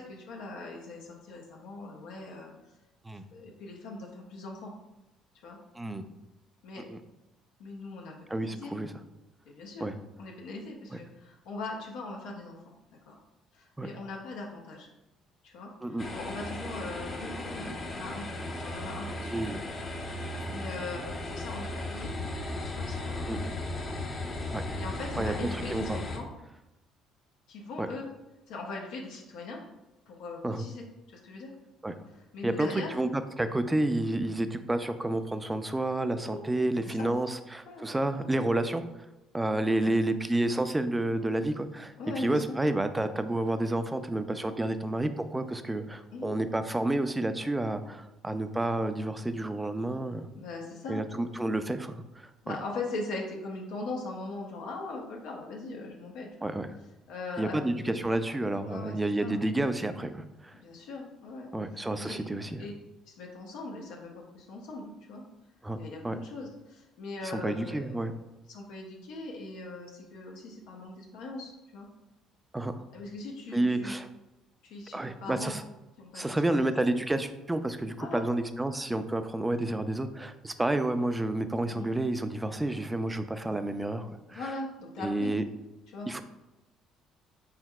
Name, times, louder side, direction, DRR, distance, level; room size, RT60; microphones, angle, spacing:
voice 1, 0.0-2.5 3.3-4.7 5.4-5.6 6.6-6.8 7.6-8.8 9.5-9.9 10.2-12.7 13.1-13.2 13.5-14.9 15.4-19.4 19.8-22.2 22.6-23.3 23.8-23.9 24.4-26.3 27.5-28.1 28.5-29.6 30.1-30.8 31.1-31.5 32.1-32.9 36.2-36.5 36.8-37.1 37.7-37.8 39.8-40.1 42.0-42.5 46.1-46.3 50.4-51.0 52.4-56.5 57.1-58.2 58.6-59.4 60.5-61.5 62.0-62.3 62.6-62.7 63.1-65.2 65.7-68.1 68.5-71.9 72.9-74.0 74.6-75.6 76.0-76.7 78.0-78.3 81.7-82.0 84.3-85.3 85.9-86.1, left 3 dB, 80° left, -1 dB, 0.7 m, -40 dB
voice 2, 8.3-8.9 9.8-9.9 13.8-13.9 15.8-16.1 19.3-19.6 20.4-20.5 23.3-23.5 24.5-24.6 25.2-26.0 27.8-27.9 30.4-30.6 31.8-31.9 32.4-38.8 39.3-50.3 50.9-52.6 56.4-56.7 57.4-60.5 61.5-62.6 65.6-65.8 66.0-66.2 67.2-68.1 72.5-72.8 73.5-74.1 74.9-75.6 76.1-84.5 85.0-85.4 86.1-86.2, right 1 dB, 15° right, 10 dB, 0.4 m, -30 dB
sound 1, 16.0-26.2, left 2 dB, 40° left, 0.7 m, -36 dB
4.6 x 3.5 x 2.3 m, 0.97 s
supercardioid pair, 75°, 0 cm